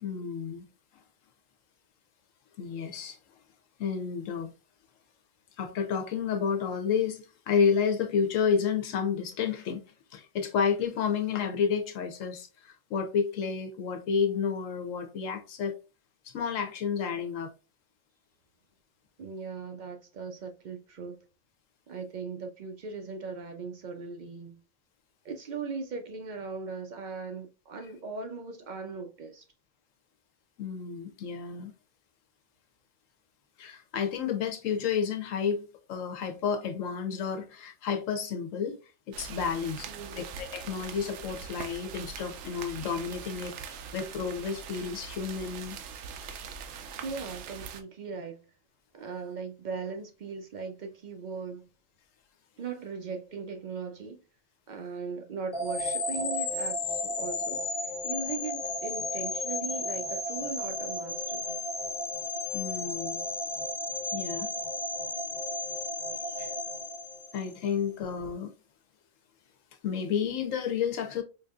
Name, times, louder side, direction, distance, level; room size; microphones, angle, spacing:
voice 1, 0.0-0.7 2.6-3.2 3.8-4.5 5.6-9.8 10.1-15.7 16.3-17.5 30.6-31.7 33.6-38.8 39.1-39.9 40.1-43.6 43.9-45.8 62.5-63.3 64.1-64.5 66.4-66.5 67.3-68.5 69.8-71.2, left 6 dB, 85° left, 1.1 m, -30 dB
voice 2, 19.2-21.2 21.9-24.6 25.2-29.4 39.9-40.3 47.0-48.4 48.9-51.7 52.6-54.2 54.7-61.4, right 4 dB, 60° right, 0.4 m, -39 dB
sound 1, 39.1-47.8, right 6 dB, 90° right, 1.0 m, -42 dB
sound 2, 55.5-67.7, left 2 dB, 50° left, 1.0 m, -33 dB
4.6 x 2.6 x 2.3 m
omnidirectional pair, 1.3 m